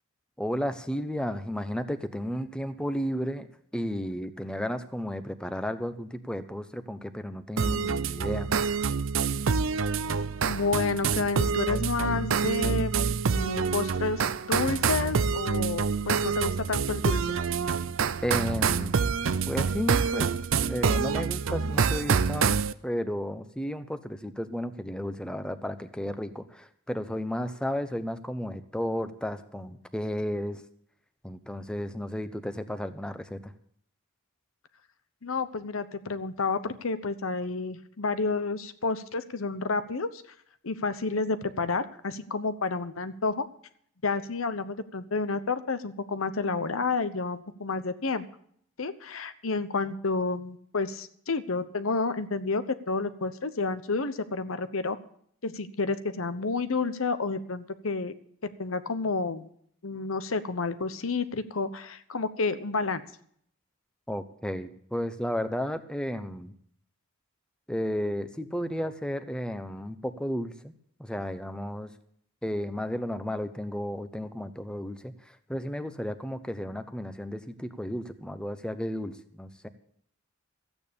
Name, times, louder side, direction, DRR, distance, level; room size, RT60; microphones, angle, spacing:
voice 1, 0.4-3.5 3.7-8.5 18.2-18.9 19.5-20.3 20.6-22.6 22.8-30.6 31.2-33.5 64.1-66.5 67.7-70.7 71.0-71.9 72.4-79.7, equal, 5° left, 10 dB, 0.8 m, -33 dB
sound 1, 7.6-22.7, right 5 dB, 70° right, 0.5 m, -27 dB
voice 2, 10.4-13.0 13.3-17.3 35.2-40.2 40.6-43.4 44.0-48.2 48.8-55.0 55.4-58.1 58.4-59.5 59.8-63.0, left 4 dB, 80° left, 12 dB, 1.0 m, -30 dB
14.0 x 9.1 x 6.9 m, 0.65 s
head